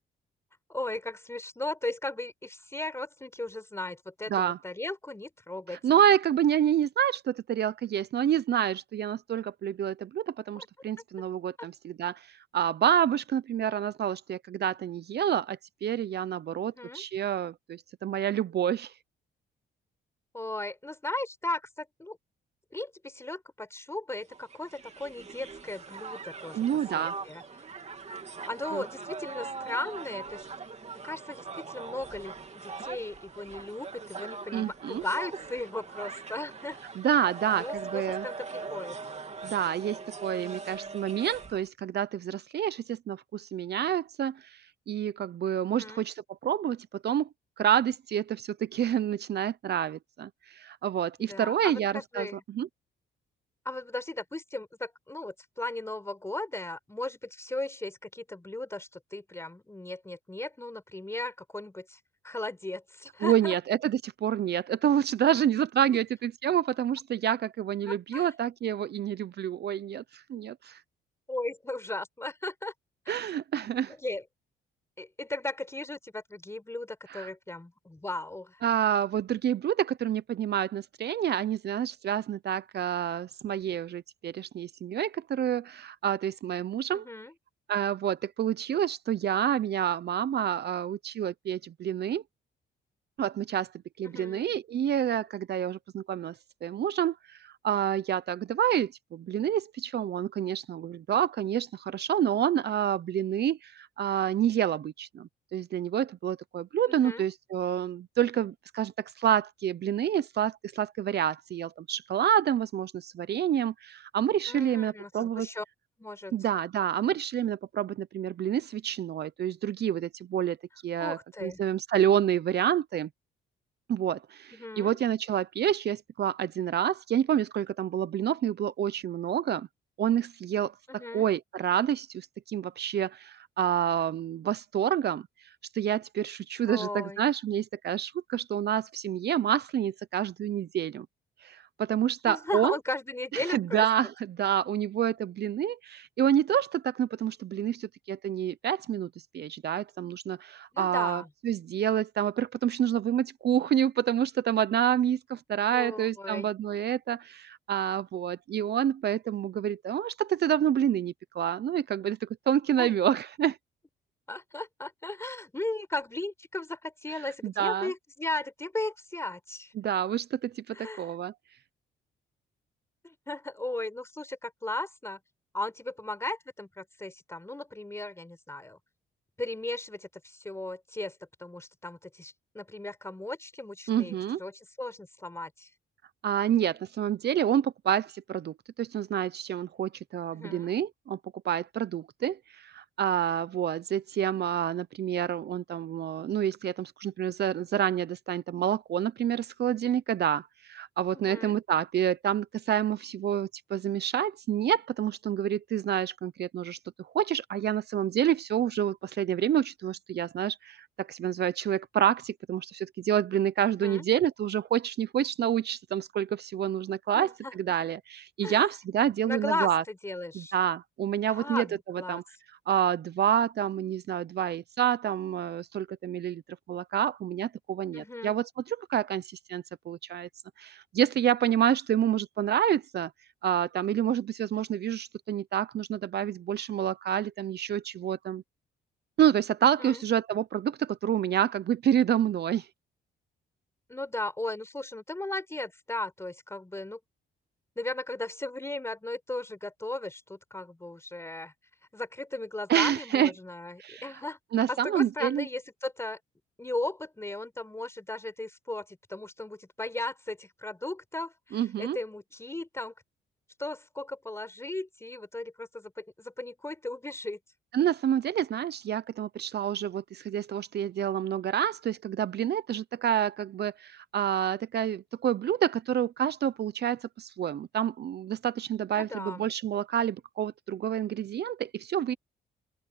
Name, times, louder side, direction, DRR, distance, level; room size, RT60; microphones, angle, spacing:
voice 1, 0.7-5.8 10.5-10.6 11.6-11.7 16.6-17.0 20.3-22.2 22.7-26.6 26.9-27.4 28.5-30.4 31.0-36.8 37.5-39.1 45.7-46.0 51.2-52.4 53.6-63.6 65.9-66.0 67.9-68.3 71.3-72.7 73.0-73.1 74.0-74.2 75.0-78.6 86.9-87.3 94.0-94.5 106.9-107.2 114.5-115.6 116.0-116.3 121.0-121.6 124.5-125.0 130.9-131.3 136.7-137.2 142.2-143.9 150.7-151.3 155.7-156.5 162.8-162.9 164.3-169.7 170.7-171.1 173.0-175.2 175.5-178.8 179.4-185.7 190.3-190.7 201.1-201.5 213.7-214.0 217.1-217.9 218.4-218.6 219.3-220.5 221.3-222.2 227.9-228.4 239.8-240.0 243.9-247.0 247.8-251.5 251.9-254.4 254.7-256.2 256.6-262.9 263.6-267.4 278.9-279.5, left 2 dB, 15° left, 4.9 m, -36 dB
voice 2, 5.7-18.9 26.5-27.2 28.7-28.8 34.5-35.0 37.0-38.3 39.4-44.6 44.9-46.8 47.0-47.3 47.6-52.7 63.2-70.8 73.1-73.9 77.1-77.3 78.6-87.0 87.7-92.2 93.2-93.7 94.0-96.3 96.6-115.5 116.3-120.6 120.8-123.1 123.9-129.7 130.0-130.7 131.1-135.3 135.7-141.1 141.4-142.8 143.3-149.1 149.3-163.6 167.4-167.9 169.8-171.3 183.9-184.4 186.2-191.2 191.4-219.8 220.3-222.2 222.7-226.4 226.7-228.5 228.8-230.3 230.6-233.1 233.4-238.4 239.2-242.7 252.7-253.3 253.8-254.1 254.5-255.5 261.5-262.0 267.7-282.1, right 10 dB, 55° right, 0.7 m, -28 dB
Crowd, 24.3-41.7, right 4 dB, 35° right, 2.9 m, -41 dB
open air
cardioid pair, 90°, 20 cm